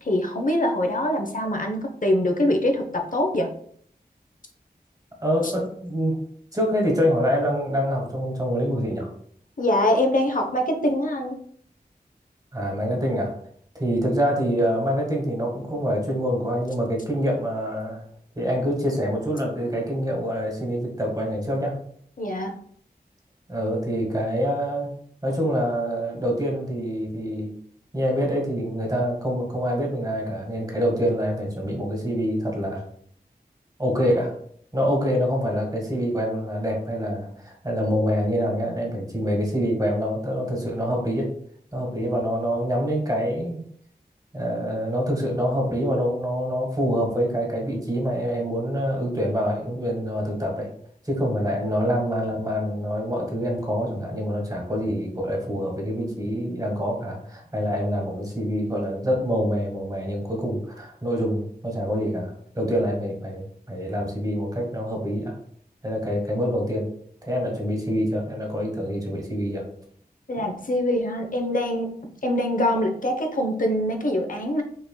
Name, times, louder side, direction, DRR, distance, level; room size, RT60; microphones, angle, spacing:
voice 1, 0.0-3.5 5.4-5.5 9.6-11.4 22.2-22.5 70.3-71.9 72.2-74.6, left 1 dB, 55° left, 3 dB, 0.8 m, -24 dB
voice 2, 5.2-6.2 6.5-9.1 12.5-13.3 13.7-18.0 18.4-21.8 23.5-24.9 25.2-27.5 27.9-32.8 33.8-34.3 34.7-41.3 41.7-43.6 44.3-50.7 51.0-65.4 65.8-66.9 67.2-69.6, equal, 25° right, -1 dB, 1.5 m, -26 dB
5.8 x 2.9 x 2.2 m, 0.62 s
wide cardioid pair, 45°, 17 cm